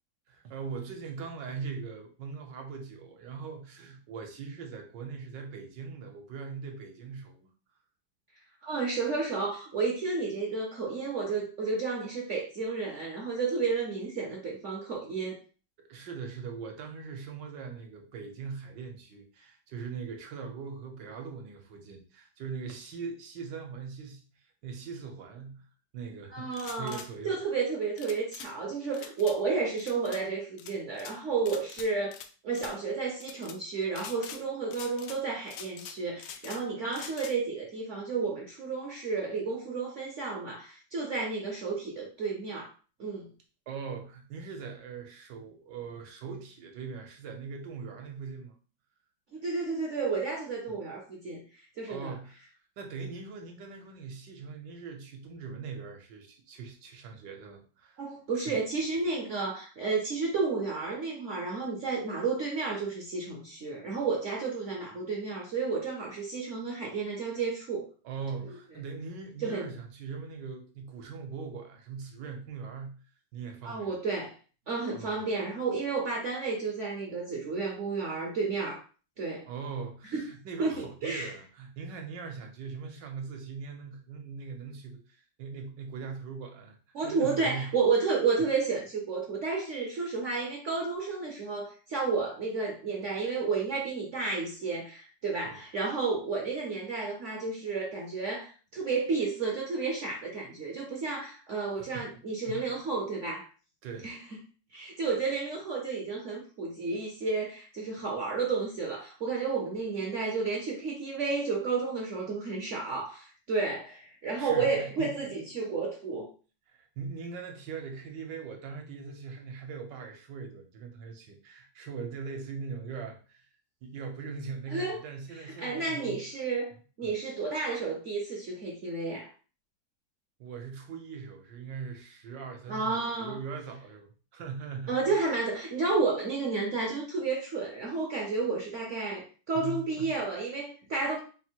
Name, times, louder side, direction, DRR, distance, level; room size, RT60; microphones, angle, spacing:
voice 1, 0.3-7.5 15.9-24.2 24.6-25.6 25.9-27.4 43.7-48.6 51.9-52.5 52.8-58.0 58.4-58.6 68.0-73.0 73.3-73.9 74.9-75.2 79.5-86.8 87.0-87.7 95.4-95.6 101.8-101.9 102.4-102.8 103.8-104.1 114.4-115.3 116.7-123.5 123.8-126.2 127.0-127.1 130.4-135.1 139.5-140.4, right 5 dB, 75° right, 4 dB, 1.5 m, -41 dB
voice 2, 8.6-15.4 26.3-27.0 27.2-32.2 32.4-42.7 43.0-43.3 49.3-51.4 51.8-52.1 58.0-67.9 69.4-69.7 73.6-74.3 74.7-78.8 79.2-79.5 80.1-80.2 80.6-81.3 86.9-103.5 104.0-104.2 104.7-116.3 124.7-125.0 125.6-126.7 127.0-129.3 132.7-133.4 134.9-141.2, right 4 dB, 55° right, -2 dB, 0.9 m, -31 dB
sound 1, 26.5-27.1 28.0-28.5 28.9-29.4 29.8-30.2 30.6-31.1 31.5-32.3 32.5-32.7 33.2-33.6 33.9-34.4 34.7-35.2 35.5-36.6 36.9-37.3, left 8 dB, 75° left, 1.1 m, -45 dB
4.4 x 2.1 x 4.4 m, 0.37 s
omnidirectional pair, 2.0 m